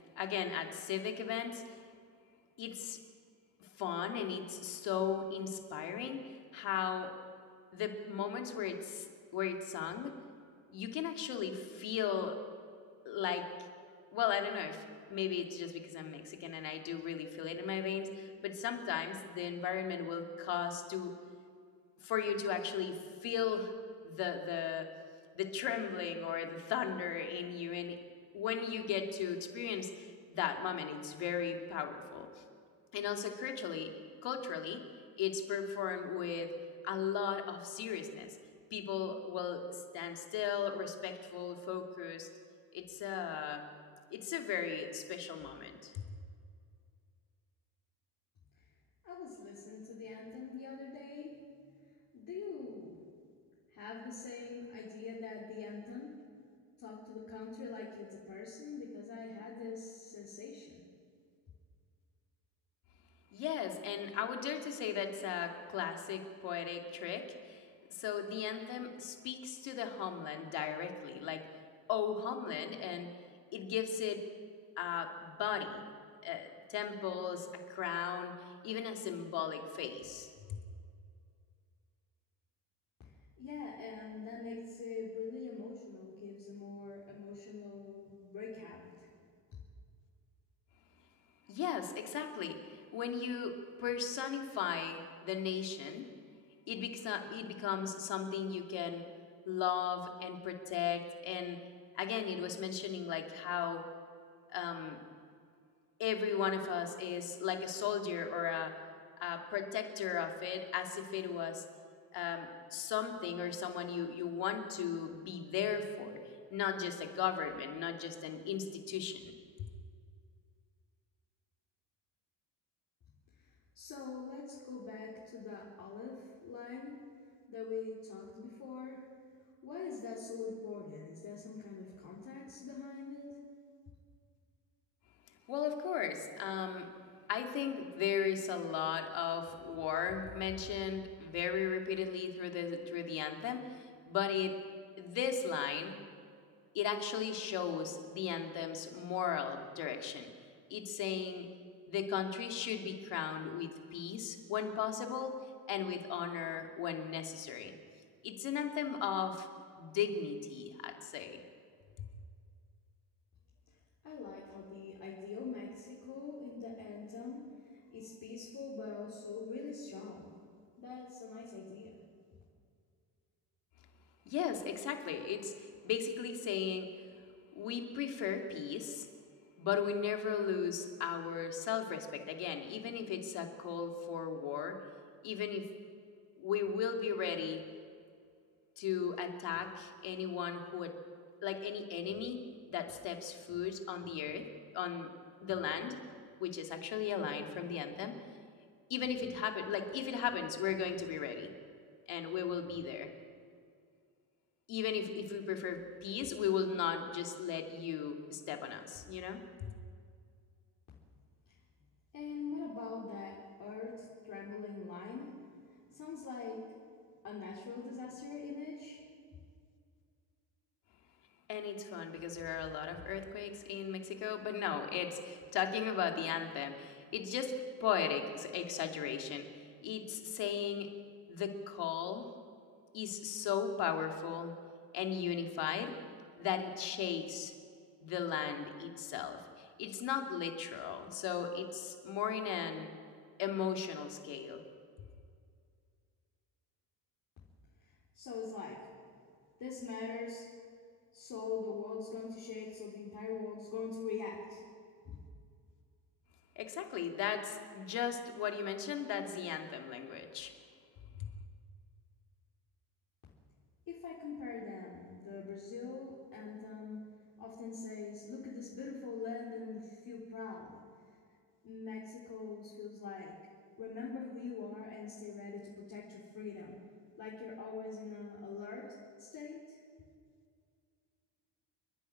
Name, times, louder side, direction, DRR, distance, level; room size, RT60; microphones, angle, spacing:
voice 1, 0.2-1.8 2.6-3.0 3.6-7.1 7.7-10.1 10.7-12.4 13.0-13.5 14.1-21.1 22.0-23.7 24.0-24.9 25.3-28.0 28.3-32.3 32.9-33.9 34.2-34.8 35.2-36.6 36.8-38.4 38.7-42.3 42.7-43.7 44.1-45.9 63.3-71.5 71.9-73.1 73.5-74.2 74.8-75.8 76.2-80.3 91.5-96.1 96.7-99.0 99.5-101.6 101.9-103.8 104.5-105.0 106.0-108.7 109.2-111.6 112.1-116.2 116.5-119.3 135.5-136.9 137.3-144.6 145.0-146.0 146.7-150.3 150.7-151.5 151.9-155.3 155.7-157.7 158.2-159.5 159.8-161.4 174.3-176.9 177.6-179.1 179.6-184.8 185.2-185.6 186.4-187.6 188.8-191.0 191.4-192.4 192.7-194.5 194.7-195.1 195.4-196.0 196.4-198.1 198.9-201.5 202.1-203.1 204.7-209.4 221.5-227.5 227.8-229.5 229.8-230.9 231.3-232.3 232.9-234.5 234.9-235.9 236.4-237.5 238.0-242.9 243.4-244.6 256.6-260.5 261.2-261.3, left 8 dB, 85° left, 4 dB, 2.6 m, -37 dB
voice 2, 49.0-51.7 52.1-53.0 53.7-56.1 56.8-60.9 83.4-89.1 89.5-89.6 123.4-127.0 127.5-129.1 129.6-133.4 163.7-163.8 164.0-170.4 170.8-172.0 211.5-211.6 212.1-215.3 215.9-216.6 217.2-219.0 247.8-248.9 249.6-250.5 251.1-254.7 255.0-255.2 263.9-267.0 267.4-270.8 271.6-273.4 273.8-276.8 277.2-279.8, left 5 dB, 55° left, -5 dB, 4.0 m, -44 dB
30.0 x 11.0 x 9.9 m, 2.2 s
cardioid pair, 125°, 40 cm